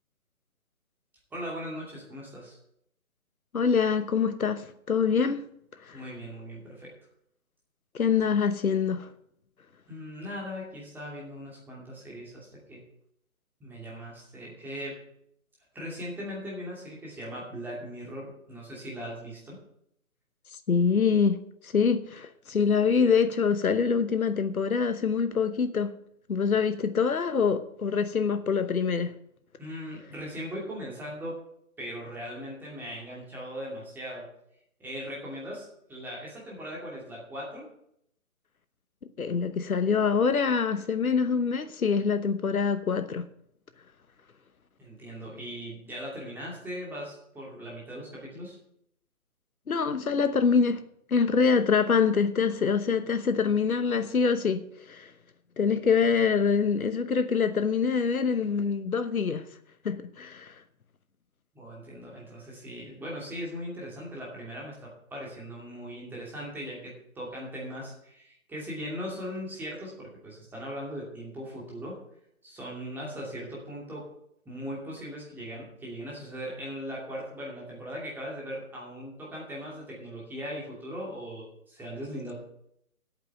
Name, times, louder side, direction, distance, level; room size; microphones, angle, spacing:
voice 1, 1.3-2.6 5.9-6.9 9.9-12.8 13.6-15.0 15.7-19.6 29.6-31.4 31.8-34.3 34.8-37.7 44.8-48.6 61.5-72.0 72.4-74.1 74.4-82.3, equal, 5° right, 2.7 m, -39 dB
voice 2, 3.5-5.4 5.8-6.0 7.9-9.1 20.7-25.9 26.3-29.1 39.2-43.3 49.7-50.8 51.1-55.1 55.6-59.5 59.8-60.5, left 6 dB, 75° left, 1.1 m, -25 dB
8.7 x 8.1 x 9.0 m
figure-of-eight pair, 150°, 43 cm